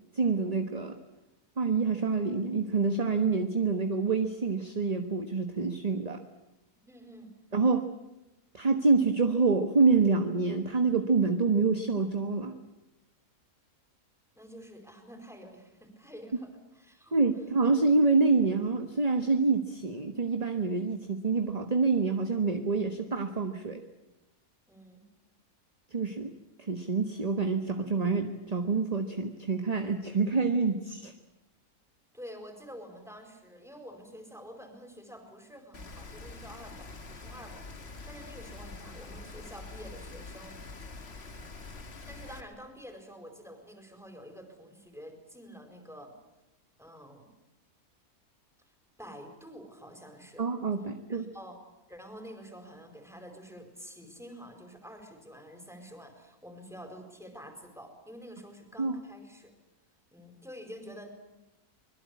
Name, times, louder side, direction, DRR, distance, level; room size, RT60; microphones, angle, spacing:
voice 1, 0.1-1.0 1.6-6.2 7.5-7.9 8.5-12.6 17.1-23.8 25.9-26.3 26.6-31.1 50.4-51.3 58.8-58.9, right 4 dB, 25° right, 6 dB, 1.3 m, -27 dB
voice 2, 6.7-7.4 14.4-17.2 24.7-25.1 32.1-40.7 42.1-46.2 46.8-47.3 48.6-50.5 51.1-51.6 51.9-59.5 60.1-61.1, equal, ahead, 5 dB, 4.6 m, -48 dB
Rain, 35.7-42.4, left 3 dB, 45° left, 1.9 m, -45 dB
25.0 x 22.0 x 8.5 m, 0.95 s
omnidirectional pair, 1.6 m